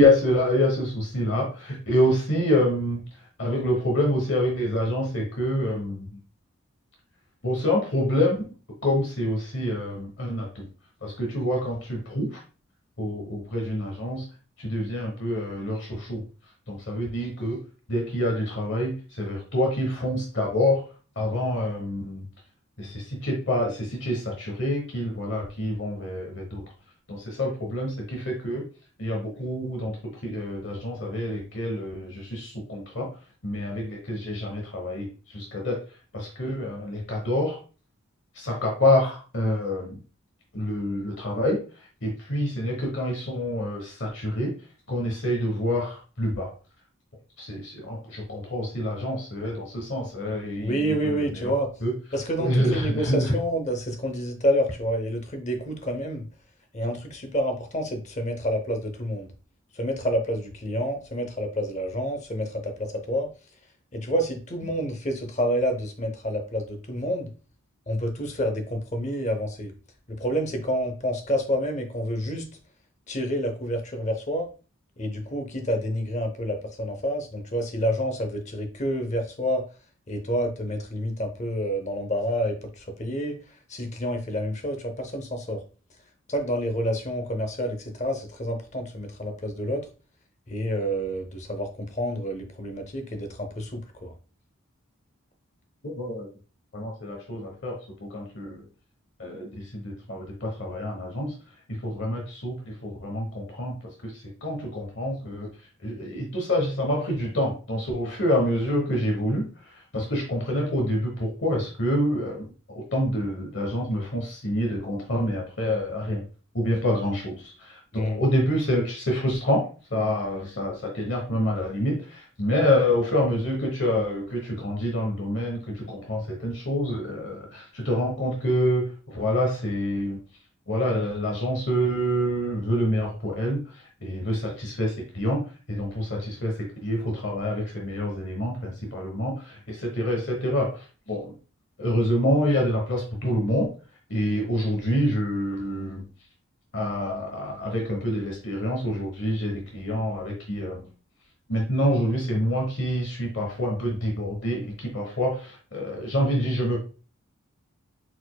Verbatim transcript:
Il y a ce, il y a ce souci-là. Et aussi, euh, avec le problème aussi avec les agents, c'est que euh, bon, c'est un problème comme c'est aussi euh, un atout. Parce que tu vois, quand tu prouves au, auprès d'une agence, tu deviens un peu euh, leur chouchou. Donc ça veut dire que dès qu'il y a du travail, c'est vers toi qu'ils foncent d'abord avant. Euh, c'est si tu es pas, c'est si tu es saturé qu'ils voilà, qu'ils vont vers, vers d'autres. Donc c'est ça le problème, c'est qui fait que il y a beaucoup d'entreprises, euh, d'agences avec lesquelles euh, je suis sous contrat, mais avec lesquelles j'ai jamais travaillé jusqu'à date, parce que euh, les cadors s'accaparent euh, le, le travail, et puis ce n'est que quand ils sont euh, saturés qu'on essaye de voir plus bas. Bon, c'est, c'est, je comprends aussi l'agence euh, dans ce sens. Hein, et, Oui, oui, oui, tu vois. Peu. Parce que dans toutes les négociations, bah, c'est ce qu'on disait tout à l'heure, tu vois, il y a le truc d'écoute quand même. Et un truc super important, c'est de se mettre à la place de tout le monde. Se mettre à la place du client, se mettre à la place de l'agence, se mettre à ta place à toi. Et tu vois, si tout le monde fait ce travail-là de se mettre à la place de tout le monde, on peut tous faire des compromis et avancer. Le problème, c'est quand on pense qu'à soi-même et qu'on veut juste tirer la couverture vers soi, et du coup, quitte à dénigrer un peu la personne en face. Donc, tu vois, si l'agence, elle veut tirer que vers soi, et toi, te mettre limite un peu euh, dans l'embarras et pas que tu sois payé, si le client, il fait la même chose, tu vois, personne s'en sort. C'est pour ça que dans les relations commerciales, et cetera, c'est très important de se mettre à la place de l'autre et euh, de savoir comprendre les problématiques et d'être un peu souple, quoi. Bon, bon, euh, vraiment, c'est la chose à faire, surtout quand tu euh, décides de ne de pas travailler en agence. Il faut vraiment être souple, il faut vraiment comprendre, parce que c'est quand tu comprends que... Et, et tout ça, ça m'a pris du temps. Donc, c'est au fur et à mesure que j'évolue, parce que je comprenais pas au début pourquoi est-ce que euh, autant de- d'agences me font signer des contrats, mais après, euh, rien, ou bien pas grand-chose. Donc, au Mm. début, c'est c'est frustrant, ça, ça, ça t'énerve même à la limite, mais euh, au fur et à mesure que tu, as- que tu grandis dans le domaine, que tu comprends certaines choses, euh, tu te rends compte que, voilà, c'est, voilà, l'agence euh, veut le meilleur pour elle et veut satisfaire ses clients. Et donc, pour satisfaire ses clients, il faut travailler avec ses meilleurs éléments, principalement, et cetera, et cetera. Bon, heureusement, il y a de la place pour tout le monde. Et aujourd'hui, je, à- avec un peu de l'expérience, aujourd'hui, j'ai des clients avec qui, euh, maintenant, aujourd'hui, c'est moi qui suis parfois un peu débordé et qui parfois, euh, j'ai envie de dire, je me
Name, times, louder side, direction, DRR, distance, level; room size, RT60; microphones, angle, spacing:
voice 1, 0.0-3.0 3.4-6.1 7.4-8.5 8.8-10.7 11.0-12.4 13.0-14.2 14.6-16.2 16.7-17.6 17.9-20.8 21.2-22.3 22.8-26.6 27.1-28.6 29.0-33.1 33.4-35.8 36.1-37.6 38.3-40.0 40.5-41.6 42.0-44.5 44.9-46.5 47.4-51.5 51.8-51.9 52.4-53.3 95.9-96.3 96.7-98.6 99.2-101.3 101.8-105.5 105.8-116.2 116.5-119.7 119.9-130.2 130.7-135.4 135.7-136.5 136.8-141.3 141.8-143.7 144.1-146.1 146.7-150.9 151.5-156.8, left 1 dB, 55° left, 0 dB, 1.1 m, -27 dB
voice 2, 50.6-51.7 52.1-56.2 56.7-59.3 59.7-63.3 63.9-67.3 67.9-69.7 70.1-72.4 73.1-74.5 75.0-79.6 80.1-83.4 83.7-85.6 86.3-89.8 90.5-94.1 117.9-118.2, equal, 35° left, 6 dB, 0.7 m, -28 dB
4.4 x 4.1 x 2.2 m, 0.35 s
head